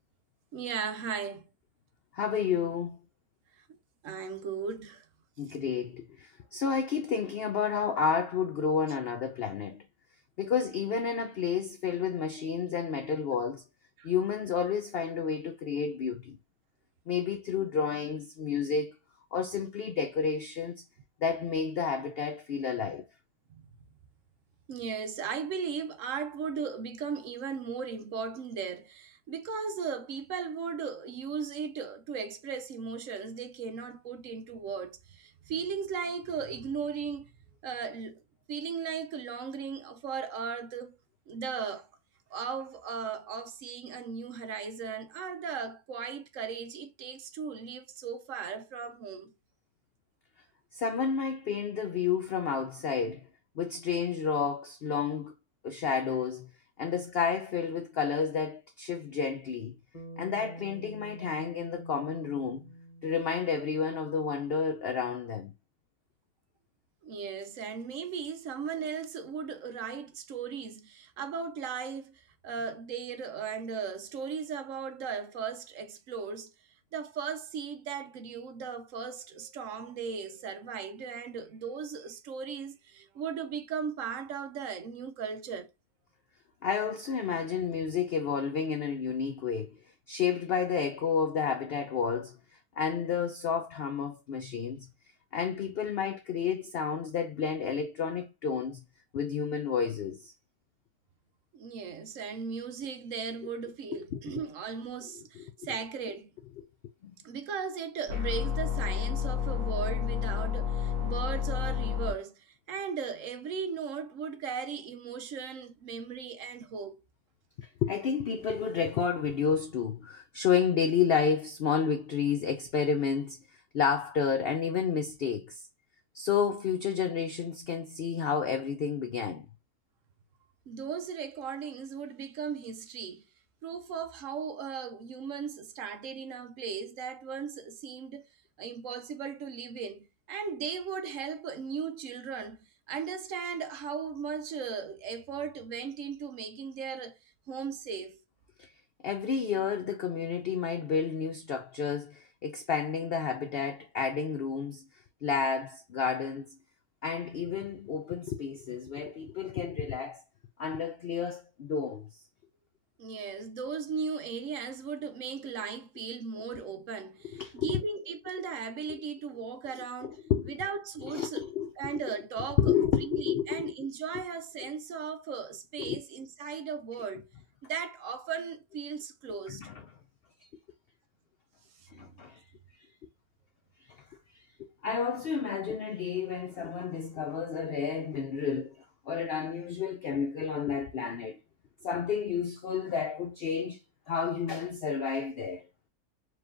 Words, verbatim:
Yeah, hi. How are you? I'm good. Great. So I keep thinking about how art would grow on another planet. Because even in a place filled with machines and metal walls, humans always find a way to create beauty. Maybe through drawings, music, or simply decorations that make the habitat feel alive. Yes, I believe art would uh, become even more important there because uh, people would uh, use it uh, to express emotions they cannot put into words. Feelings like uh, ignoring, uh, l- feeling like longing for earth, the of uh, of seeing a new horizon, or the quiet courage it takes to live so far from home. Someone might paint the view from outside with strange rocks, long shadows, and a sky filled with colors that shift gently. And that painting might hang in the common room to remind everyone of the wonder around them. Yes, and maybe someone else would write stories about life uh, there and uh, stories about the first explorers, the first seed that grew, the first storm they survived, and those stories would become part of the new culture. I also imagine music evolving in a unique way, shaped by the echo of the habitat walls and the soft hum of machines. And people might create sounds that blend electronic tones with human voices. Yes, and music there would feel almost sacred because it breaks the silence of a world without birds or rivers, and uh, every note would carry emotion, memory, and hope. I think people would record videos too, showing daily life, small victories, experiments, laughter, and even mistakes. So future generations can see how everything began. Those recordings would become history, proof of how uh, humans started in a place that once seemed impossible to live in, and they would help new children understand how much uh, effort went into making their home safe. Every year, the community might build new structures, expanding the habitat, adding rooms, labs, gardens, and even open spaces where people can relax under clear domes. Yes, those new areas would make life feel more open, giving people the ability to walk around without suits and uh, talk freely and enjoy a sense of uh, space inside a world that often feels closed. I also imagine a day when someone discovers a rare mineral or an unusual chemical on that planet, something useful that could change how humans survive there.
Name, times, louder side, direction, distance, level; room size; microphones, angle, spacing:
voice 1, 0.5-1.4 3.6-3.7 4.0-5.1 5.5-5.6 14.0-14.1 23.5-23.7 24.7-37.3 37.6-38.2 38.5-40.9 41.3-41.9 42.3-49.3 67.0-76.5 76.9-85.7 101.5-106.3 107.2-117.0 130.7-133.2 133.6-138.3 138.6-142.6 142.9-147.2 147.5-148.2 163.0-170.1 170.5-171.4 171.8-172.7 173.0-177.3 177.6-179.6, right 6 dB, 65° right, 1.0 m, -37 dB
voice 2, 2.1-3.0 5.4-9.8 10.4-13.6 14.0-16.4 17.1-18.9 19.3-20.8 21.2-23.0 50.7-53.2 53.6-55.3 55.6-56.5 56.8-59.8 60.2-62.7 63.0-65.5 86.6-89.8 90.1-92.4 92.8-94.9 95.3-98.8 99.1-100.3 103.4-103.5 104.1-104.2 105.4-105.5 106.6-106.7 107.0-107.1 117.6-123.4 123.7-125.6 126.1-129.5 148.6-148.7 149.0-154.8 155.2-156.5 157.0-160.2 160.6-162.2 167.3-167.8 168.9-169.0 170.0-170.6 171.0-172.0 172.6-173.7 174.6-174.7 175.8-176.0 179.5-179.8 181.9-182.4 184.6-188.7 189.1-191.4 191.8-193.8 194.1-195.6, left 6 dB, 90° left, 0.5 m, -31 dB
Bass guitar, 59.9-64.4, right 1 dB, 30° left, 0.9 m, -47 dB
sound 1, 108.1-112.1, left 8 dB, 40° right, 1.4 m, -30 dB
4.6 x 3.3 x 2.5 m
omnidirectional pair, 1.6 m